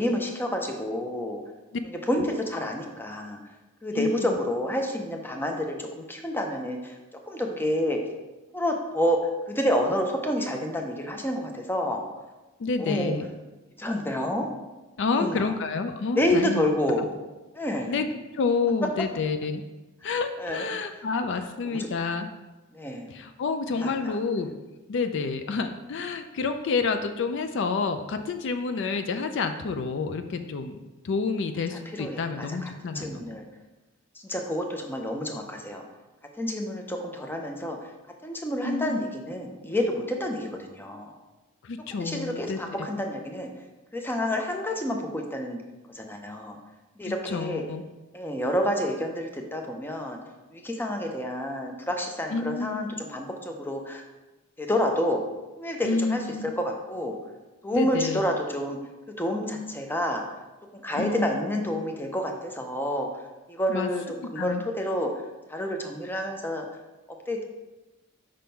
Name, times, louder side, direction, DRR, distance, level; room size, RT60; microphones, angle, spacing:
voice 1, 0.0-1.4 2.1-3.4 3.8-6.9 7.3-8.0 8.5-9.2 9.5-12.0 12.8-13.1 13.8-14.5 15.1-15.5 16.1-17.1 17.5-18.0 20.4-20.6 21.6-21.9 22.7-23.1 23.8-24.0 32.0-33.4 34.2-35.8 36.4-37.8 38.2-41.1 42.0-43.5 43.9-45.6 45.9-46.6 47.0-47.6 48.1-50.2 50.5-54.0 54.6-55.2 55.6-56.2 56.6-57.2 57.6-58.8 59.2-60.2 60.7-63.1 63.5-64.0 64.3-65.1 65.5-66.7 67.3-67.4, left 1 dB, 10° left, 3 dB, 0.6 m, -29 dB
voice 2, 3.9-4.4 12.6-13.3 15.0-16.7 17.9-18.1 18.3-19.6 20.0-22.3 23.1-24.5 24.9-33.4 38.6-39.0 41.6-42.9 47.0-47.8 52.3-52.9 55.8-56.5 57.7-58.2 60.9-61.4 63.7-63.9 64.4-64.6, left 4 dB, 60° left, 8 dB, 0.4 m, -29 dB
5.1 x 3.6 x 5.6 m, 1.1 s
head